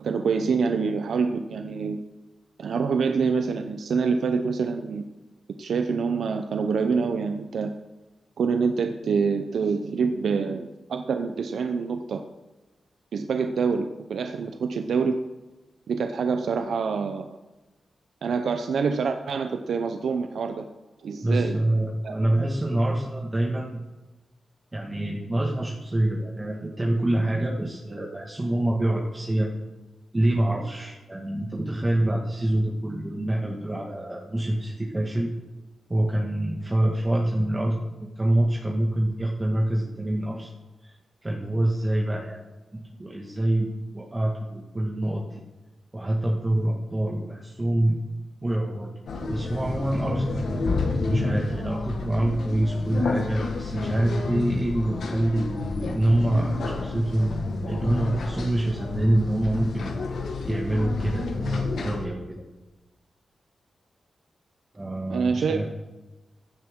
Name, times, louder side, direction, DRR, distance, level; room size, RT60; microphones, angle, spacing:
voice 1, 0.0-2.0 2.6-5.1 5.6-7.7 8.4-12.2 13.1-15.2 15.9-17.3 18.2-20.6 21.0-21.6 22.0-22.1 65.1-65.6, right 5 dB, 80° right, 7 dB, 0.6 m, -26 dB
voice 2, 21.2-23.8 24.7-29.5 30.1-35.3 35.9-40.5 40.8-41.0 41.2-42.4 42.7-45.4 45.9-48.0 48.4-48.9 49.3-50.5 51.1-55.5 55.9-59.9 60.5-62.4 64.7-65.7, right 1 dB, 25° right, -2 dB, 1.7 m, -26 dB
sound 1, 49.1-62.1, left 3 dB, 80° left, 1.6 m, -30 dB
16.0 x 10.5 x 3.7 m, 1.1 s
cardioid pair, 70°, 0 cm